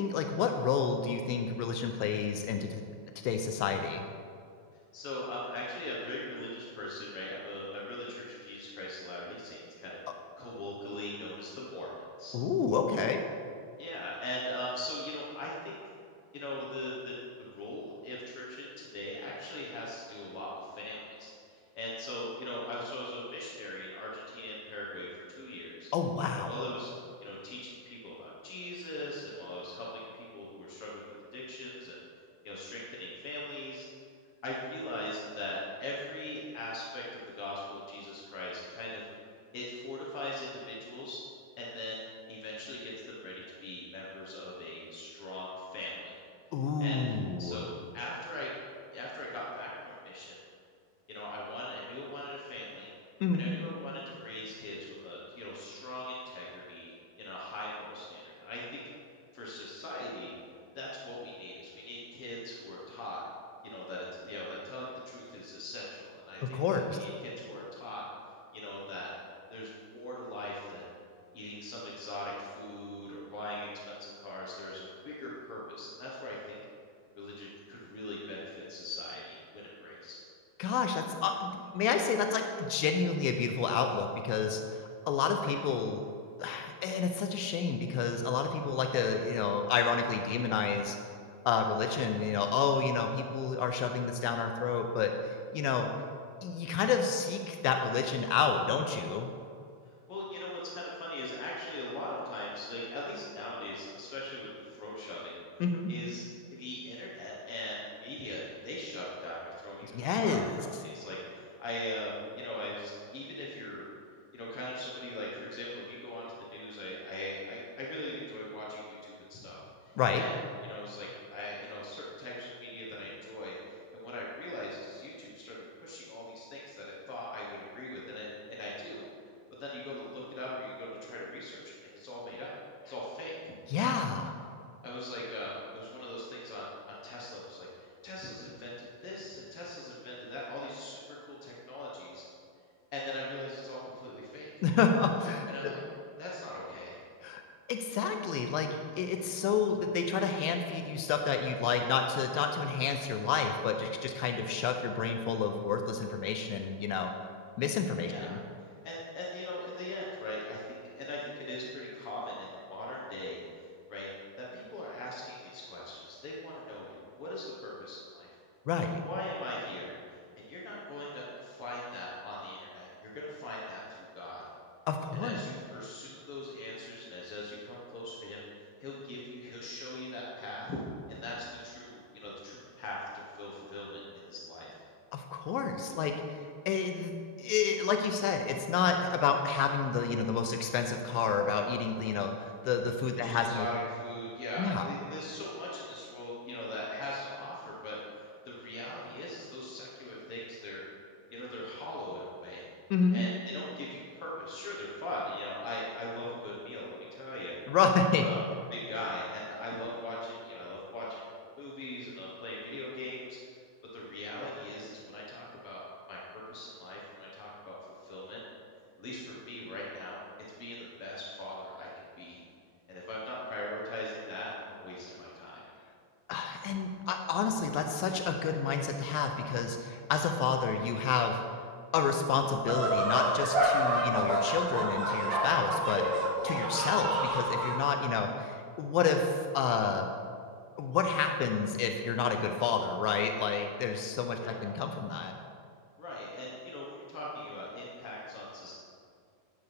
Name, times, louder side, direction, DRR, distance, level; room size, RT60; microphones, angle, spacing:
voice 1, 0.0-2.8 3.2-4.0 12.3-13.2 25.9-26.5 46.5-47.6 53.2-53.5 66.4-67.0 80.6-86.0 86.4-91.0 91.5-95.9 96.4-99.3 105.6-105.9 109.8-110.6 120.0-120.2 133.7-134.4 144.6-145.7 147.2-147.4 147.7-148.7 149.0-157.3 157.6-158.4 168.7-169.0 174.9-175.4 185.1-187.1 187.4-193.7 194.6-194.8 202.9-203.2 207.7-208.2 226.3-231.4 231.9-240.1 240.8-245.3, left 6 dB, 80° left, 5 dB, 2.1 m, -30 dB
voice 2, 4.9-10.0 10.4-12.4 13.8-15.9 16.3-17.1 17.4-25.9 26.5-26.9 27.2-32.0 32.4-33.9 34.4-39.1 39.5-41.2 41.6-46.2 46.8-47.0 47.4-47.7 47.9-48.5 48.9-50.3 51.1-52.9 53.3-58.8 59.3-60.3 60.7-63.2 63.6-68.0 68.5-69.1 69.5-70.8 71.3-76.6 77.1-80.2 85.5-85.8 99.8-105.3 105.9-106.2 106.5-113.9 114.3-120.3 120.6-129.1 129.6-132.5 132.8-133.5 134.8-142.3 142.9-144.5 145.5-145.8 146.2-147.0 158.0-160.7 161.0-164.1 164.4-168.4 168.8-174.4 175.2-180.8 181.1-184.8 193.1-200.8 201.3-202.6 203.1-207.6 208.2-211.2 211.6-213.4 213.9-218.4 219.0-220.2 220.6-221.9 222.2-222.4 222.9-225.6 244.4-244.6 246.0-248.7, left 1 dB, 60° left, -4 dB, 1.5 m, -41 dB
sound 1, 232.7-237.8, right 1 dB, 40° right, 3.8 m, -29 dB
13.0 x 10.5 x 3.5 m, 2.3 s
omnidirectional pair, 4.8 m